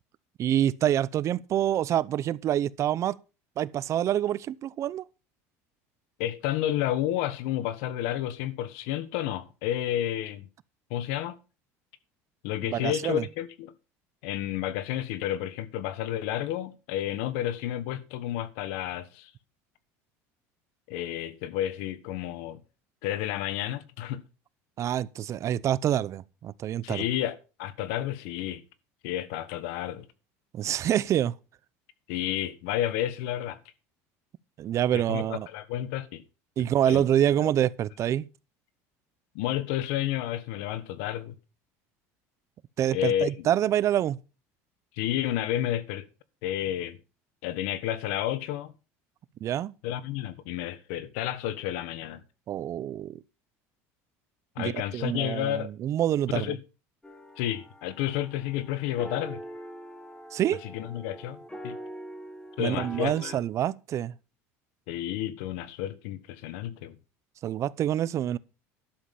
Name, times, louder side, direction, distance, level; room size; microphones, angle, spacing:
voice 1, 0.4-3.2 3.6-5.0 12.7-13.3 24.8-27.0 30.5-31.3 34.6-35.5 36.6-38.3 42.8-44.2 49.4-49.7 52.5-53.2 54.6-56.6 60.3-60.6 62.6-64.1 67.4-68.4, right 11 dB, 45° right, 0.6 m, -26 dB
voice 2, 6.2-10.5 10.9-11.4 12.4-13.7 14.2-19.3 20.9-22.6 23.0-24.2 26.8-28.6 29.0-30.0 32.1-33.6 34.9-36.2 36.9-37.0 39.3-41.3 42.9-43.5 45.0-46.0 46.4-47.0 47.4-48.7 49.8-52.2 54.5-55.7 56.3-56.6 57.4-59.4 60.6-61.4 61.6-61.8 62.6-63.3 64.9-66.9, left 12 dB, 75° left, 1.3 m, -31 dB
sound 1, 57.0-63.4, equal, 10° left, 2.3 m, -43 dB
11.5 x 7.4 x 5.9 m
supercardioid pair, 110°, 7 cm